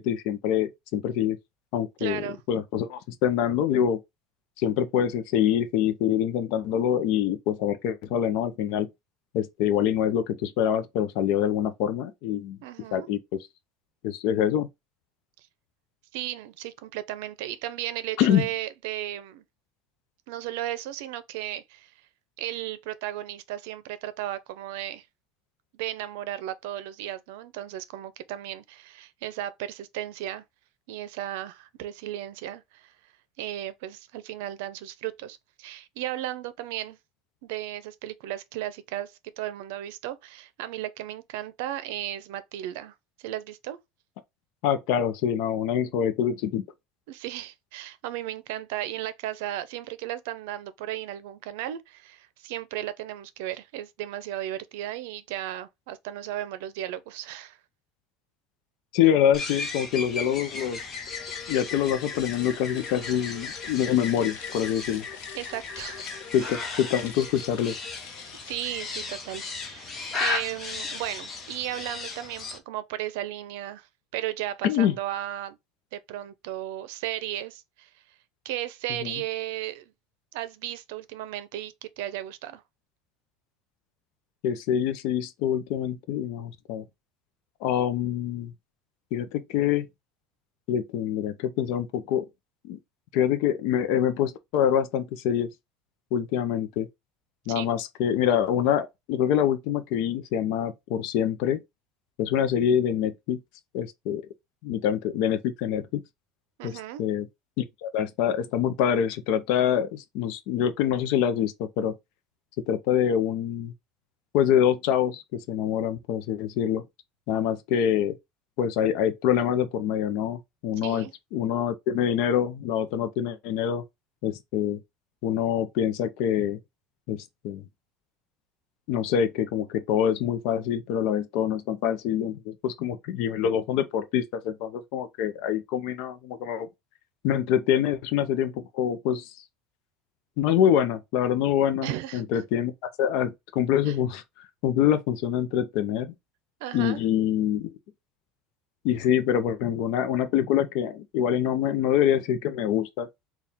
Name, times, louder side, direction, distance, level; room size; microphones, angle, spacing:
voice 1, 0.0-1.4 1.7-4.0 4.6-8.9 9.3-12.6 12.9-13.4 14.0-14.7 18.2-18.5 44.6-46.6 58.9-60.8 61.5-65.0 66.3-67.7 74.6-74.9 79.0-79.2 84.4-86.8 87.6-88.5 89.1-89.9 90.7-92.3 92.6-92.8 93.1-95.5 96.1-96.9 97.5-101.6 102.2-103.4 103.7-104.2 104.6-106.0 106.6-107.3 107.6-111.9 112.7-113.7 114.3-116.8 117.3-118.2 118.6-121.1 121.3-123.8 124.2-124.8 125.2-126.6 127.1-127.6 128.9-136.7 137.2-139.3 140.4-142.7 143.0-144.2 144.6-146.1 146.7-147.7 148.8-153.1, left 9 dB, 60° left, 0.5 m, -25 dB
voice 2, 2.0-2.4 12.6-13.1 16.1-19.4 20.3-21.9 22.4-25.1 25.7-30.4 30.9-32.9 33.4-37.0 37.4-43.8 47.1-57.6 65.3-66.0 66.5-66.6 68.5-73.9 74.1-75.6 75.9-77.9 78.4-79.9 80.3-82.6 97.5-97.7 106.6-107.0 120.8-121.1 141.8-142.2 143.8-144.0 146.6-147.0, right 13 dB, 80° right, 0.5 m, -35 dB
sound 1, 59.3-72.6, left 4 dB, 25° left, 0.8 m, -36 dB
sound 2, 61.1-68.0, left 6 dB, 45° left, 1.3 m, -47 dB
sound 3, 61.7-68.7, left 7 dB, 90° left, 1.0 m, -47 dB
4.2 x 2.3 x 3.5 m
cardioid pair, 165°, 0 cm